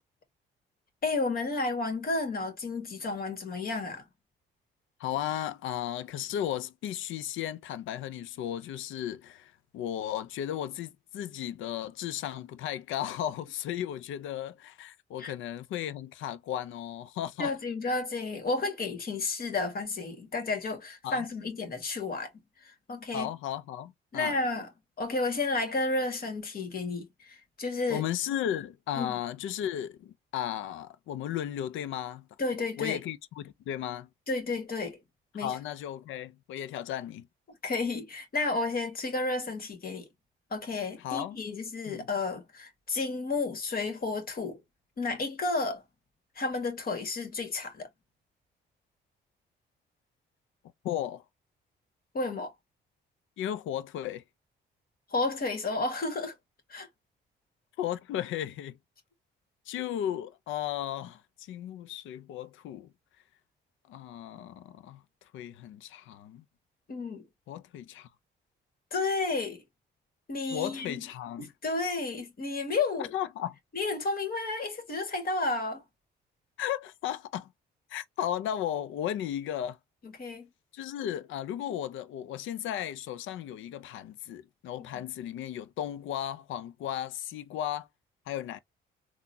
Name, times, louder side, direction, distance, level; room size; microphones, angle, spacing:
voice 1, 1.0-4.1 15.2-15.3 17.4-22.3 22.6-23.3 24.1-24.7 25.0-28.1 29.0-29.1 32.4-33.0 34.3-35.0 35.3-35.5 37.6-40.1 40.5-44.6 45.0-45.8 46.3-47.9 52.1-52.5 55.1-56.3 56.7-56.9 66.9-67.2 68.9-69.6 70.3-71.0 71.4-73.1 73.7-75.8 80.0-80.5 84.8-85.0, left 3 dB, 50° left, 1.7 m, -32 dB
voice 2, 5.0-17.5 21.0-21.3 23.1-24.4 27.9-32.3 32.8-34.1 35.4-37.3 41.0-41.4 41.9-42.1 50.8-51.2 53.4-54.2 57.8-58.8 59.7-62.9 63.9-65.0 65.3-66.4 67.5-68.1 70.5-71.5 73.0-73.6 76.6-77.5 77.9-79.8 80.7-87.9 88.3-88.6, left 11 dB, 80° left, 0.5 m, -35 dB
3.8 x 2.4 x 2.7 m
cardioid pair, 90°, 20 cm